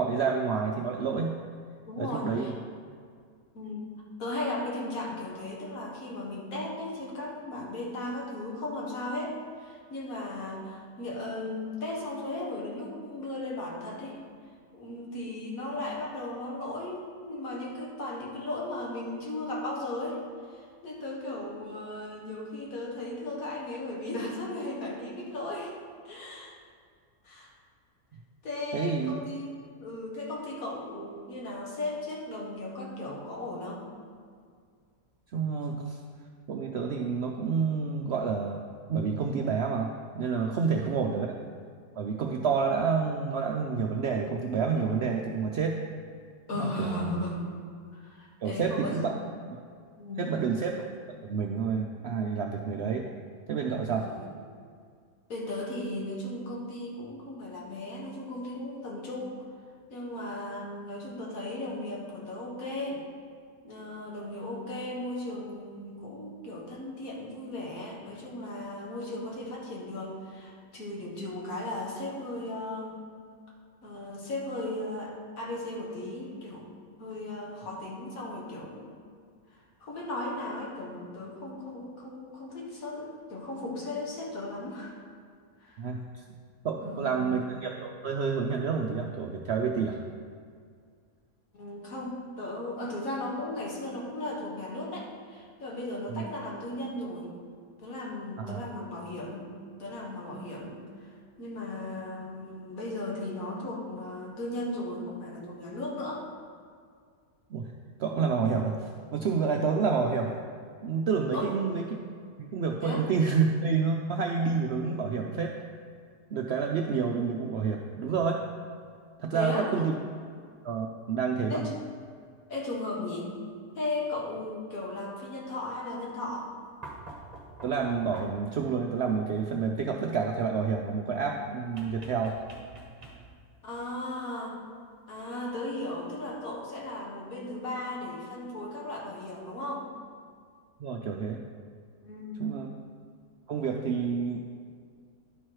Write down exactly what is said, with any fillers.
Đi ra bên ngoài thì nó lại lỗi. Nói chung đấy. Ừ. Tớ hay gặp cái tình trạng kiểu thế, tức là khi mà mình test ấy, trên các bản beta các thứ không làm sao hết, nhưng mà uh, test xong rồi hết rồi đến lúc đưa lên bản thật ấy thì nó lại bắt đầu nó lỗi, mà những cái toàn những cái lỗi mà mình chưa gặp bao giờ ấy. Nên tớ kiểu uh, nhiều khi tớ thấy thương các anh ấy bởi vì là rất hay phải bị cái lỗi. Thế hey. công ty ừ, thế công ty cậu như nào, sếp sếp đồng nghiệp các kiểu có ổn không? Trong công ty tớ thì nó cũng gọi là, bởi vì công ty bé mà nên là không thể không ổn được đấy. Bởi vì công ty to nó đã nó đã nhiều vấn đề, công ty bé mà nhiều vấn đề thì mà chết. Ở sếp thì cũng bận, sếp bận đường sếp bận mình thôi, ai làm việc người đấy. Thế bên cậu sao? Bên tớ thì nói chung công ty cũng không phải là bé, nói chung công ty cũng tầm trung, nhưng mà nói chung tớ thấy đồng nghiệp của tớ ok, ờ, đồng nghiệp ok, môi trường cũng kiểu thân thiện vui vẻ, nói chung là môi trường có thể phát triển được. Trừ điểm trừ một cái là sếp hơi ờ, ờ, sếp hơi ờ, a bê xê một tí, kiểu hơi ờ, khó tính, xong rồi kiểu không biết nói thế nào ấy, kiểu tớ không không không không thích sếp, kiểu không phục sếp sếp tớ lắm. Ha. Cậu, cậu làm mình doanh nghiệp cậu hơi hơi hướng nhà nước một tí ạ, kiểu việc trái với tỷ à? Ừ, không, tớ ờ, thực ra nó cũng ngày xưa nó cũng là thuộc nhà nước đấy, nhưng mà bây giờ nó Ừ. tách ra làm tư nhân rồi. Tớ làm tớ làm À, bằng bảo hiểm, tớ làm bằng bảo hiểm, nhưng mà bây giờ thì nó thuộc ờ, tư nhân rồi, không phải là thuộc nhà nước nữa. ui, cậu cũng làm bảo hiểm à? Nói chung là tớ cũng làm bảo hiểm. Tức là mấy Ơ, cái mấy cái cái công việc thế công á? ty đây nó hay đi hướng bảo hiểm phết. Được cái là biết nhiều nên mình cũng bảo hiểm. Đúng rồi. Thật Thế ra các á? công ty ờ, đang thế Ê, mà. ê trùng hợp nhỉ? Thế cậu kiểu làm phi nhân thọ hay là nhân thọ? Tớ làm bảo hiểm chung luôn, tớ làm một cái phần mềm tích hợp tất cả các thể loại bảo hiểm vào một cái app um, Viettel. À, à tớ hiểu, tức là cậu sẽ là một bên thứ ba để phân phối các loại bảo hiểm đúng không? Đúng rồi, kiểu thế. Ừ. Chung là công việc thì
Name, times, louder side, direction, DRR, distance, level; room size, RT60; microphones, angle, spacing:
voice 1, 0.0-1.4 2.0-2.5 28.7-29.1 35.3-36.0 36.5-38.6 38.9-41.5 42.0-45.8 46.5-47.1 48.4-49.2 49.5-49.6 50.2-50.9 51.2-53.1 53.5-54.1 85.8-86.2 86.6-90.0 96.1-96.2 98.4-98.7 107.5-107.7 108.0-110.3 110.8-112.0 112.4-115.5 116.3-118.4 119.2-120.0 120.6-121.7 127.6-132.4 140.8-141.4 142.4-142.7 143.5-144.4, right 5 dB, 70° right, 2 dB, 0.6 m, -29 dB
voice 2, 1.9-2.5 3.5-3.9 4.2-14.2 14.7-20.2 20.5-25.7 26.1-26.5 27.2-27.5 28.4-29.5 29.8-33.8 40.6-40.9 46.5-47.4 47.9-49.0 50.0-50.4 53.9-54.3 55.3-59.5 59.9-63.0 63.6-73.0 73.8-76.7 77.0-78.9 79.5-85.0 85.6-85.9 86.8-87.1 91.5-97.3 97.8-99.5 99.8-106.2 111.3-111.5 112.8-113.1 119.3-119.8 121.5-121.8 122.5-123.3 123.8-126.5 133.6-134.6 135.1-139.9 142.0-142.5, left 1 dB, 70° left, -3 dB, 1.9 m, -36 dB
sound 1, 126.8-128.6 131.7-133.5 135.0-135.1, right 2 dB, 30° right, 1.3 m, -46 dB
11.0 x 4.6 x 4.5 m, 2.1 s
omnidirectional pair, 1.6 m